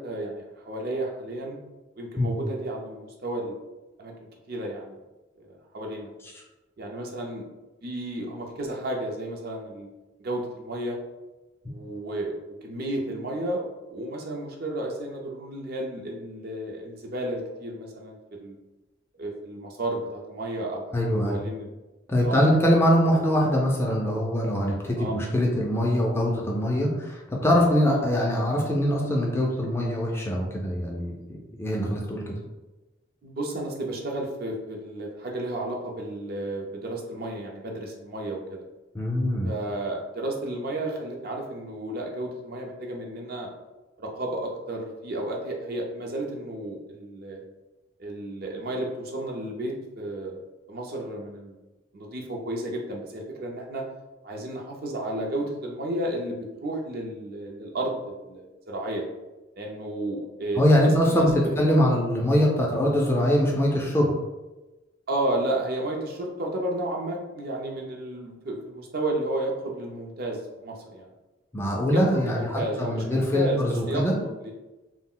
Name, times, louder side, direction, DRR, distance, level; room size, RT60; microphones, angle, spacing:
voice 1, 0.0-1.6 2.0-3.6 4.0-5.0 5.4-6.1 6.8-7.4 7.8-9.9 10.2-11.0 11.6-12.4 12.6-13.6 13.9-18.6 19.2-20.8 21.2-21.8 22.2-22.6 23.1-23.2 25.0-25.1 32.4-32.5 33.2-38.6 39.4-43.5 44.0-47.4 48.0-50.4 50.7-51.6 51.9-53.8 54.2-59.0 59.6-61.3 61.8-61.9 65.1-71.1 71.9-74.5, right 1 dB, 50° right, 0 dB, 0.5 m, -32 dB
voice 2, 20.9-21.4 22.1-31.1 31.6-32.3 38.9-39.5 60.6-61.3 61.6-64.1 71.5-74.2, equal, 15° left, -1 dB, 0.3 m, -23 dB
2.3 x 2.1 x 3.6 m, 1.1 s
head